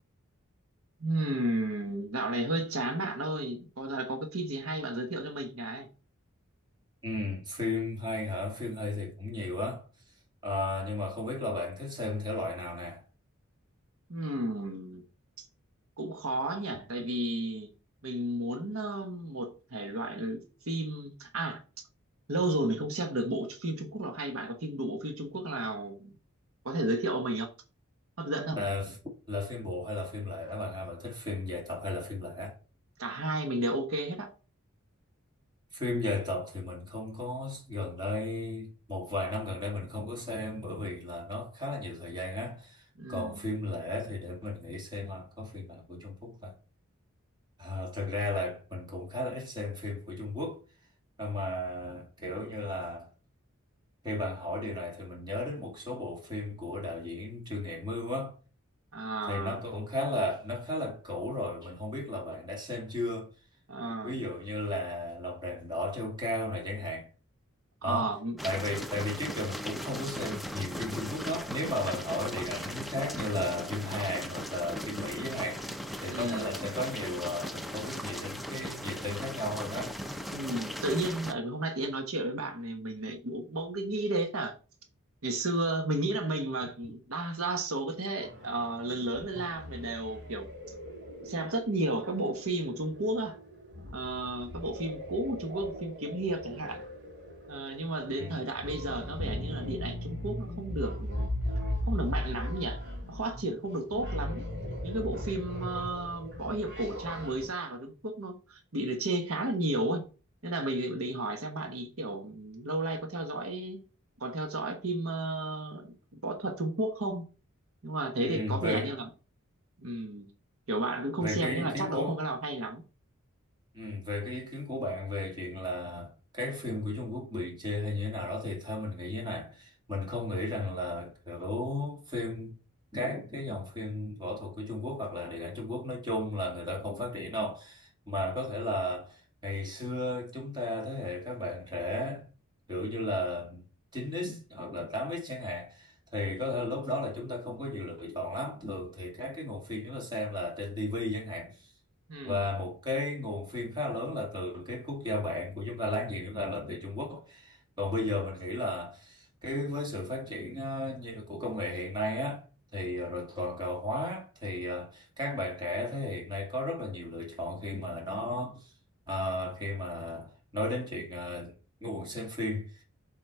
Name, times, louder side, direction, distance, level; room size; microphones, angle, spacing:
voice 1, 1.0-5.9 14.1-15.0 15.4-15.5 16.0-17.7 18.0-21.6 22.3-26.1 26.6-27.5 28.2-28.6 33.0-34.3 43.0-43.5 58.9-59.6 63.7-64.2 67.8-68.4 76.1-76.5 80.3-84.5 85.2-90.5 91.2-93.4 93.9-96.8 97.5-101.3 101.9-102.8 103.1-104.4 104.8-110.0 110.4-113.8 114.2-115.9 116.2-117.2 117.8-119.1 119.8-120.3 120.7-122.8 152.1-152.4, right 1 dB, 80° right, 1.2 m, -33 dB
voice 2, 7.0-9.8 10.4-13.0 28.6-29.0 29.3-32.6 35.7-46.5 47.6-50.6 51.2-53.1 54.0-58.4 59.3-63.3 64.0-67.1 67.8-68.1 68.4-79.9 98.1-98.4 118.2-118.9 121.2-122.2 123.7-132.5 132.9-142.3 142.7-143.7 143.9-151.7 152.2-162.4 162.7-168.7 169.1-171.5 171.8-172.8, left 1 dB, 20° right, 2.5 m, -35 dB
sound 1, 68.4-81.3, equal, ahead, 0.5 m, -38 dB
sound 2, 88.2-107.5, left 1 dB, 50° right, 3.1 m, -38 dB
7.5 x 4.3 x 4.6 m
head